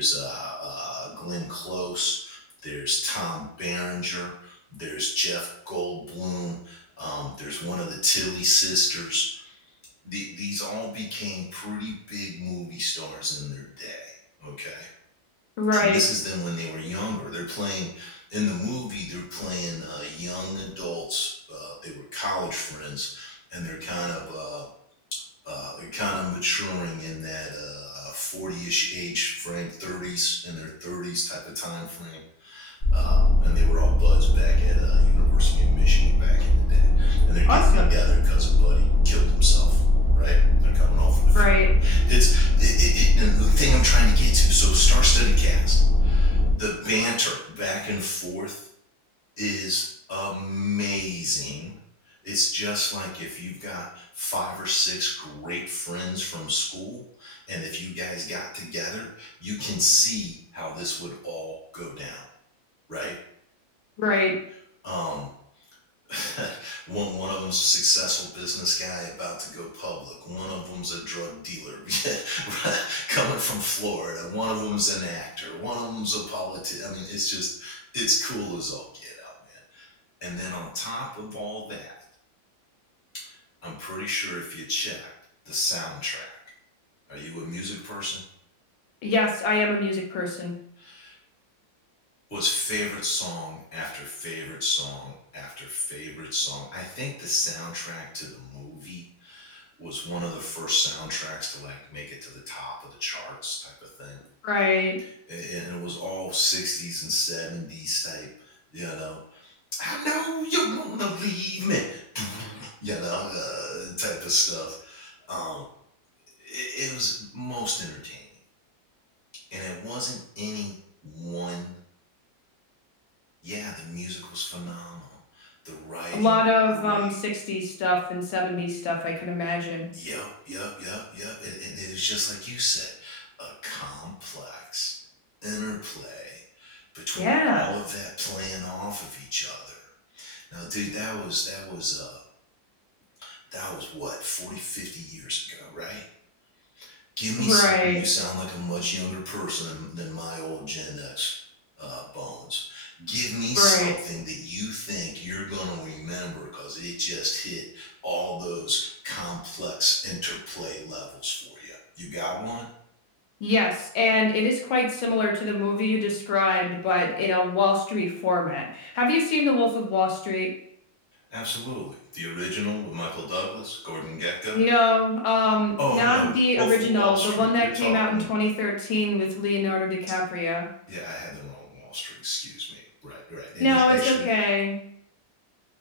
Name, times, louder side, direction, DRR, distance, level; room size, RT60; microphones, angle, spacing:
voice 1, 0.0-9.6 10.0-14.1 14.4-14.9 15.7-24.7 25.4-39.8 40.1-41.5 41.8-48.7 49.4-51.7 52.2-62.2 62.9-63.1 64.8-65.3 66.1-79.9 80.2-81.9 83.3-85.1 85.4-86.4 87.1-88.2 90.8-91.2 92.3-102.7 103.0-103.7 104.0-104.2 105.3-115.6 116.4-118.2 119.5-120.7 121.0-121.7 123.4-125.1 125.3-126.4 126.7-127.1 129.9-134.9 135.4-139.7 140.1-142.2 143.2-146.0 146.8-151.3 151.8-162.7 171.3-174.6 175.8-178.2 180.9-184.3, left 1 dB, 25° left, -8 dB, 1.5 m, -30 dB
voice 2, 15.6-16.0 37.5-37.9 41.3-41.7 64.0-64.3 89.0-90.5 104.4-104.9 126.1-129.9 137.2-137.7 147.4-148.0 153.6-153.9 163.4-170.5 174.5-180.7 183.6-184.8, left 2 dB, 90° left, 0 dB, 1.5 m, -23 dB
sound 1, 32.8-46.5, left 1 dB, 55° left, 0.6 m, -18 dB
3.8 x 2.3 x 2.8 m, 0.69 s
omnidirectional pair, 2.1 m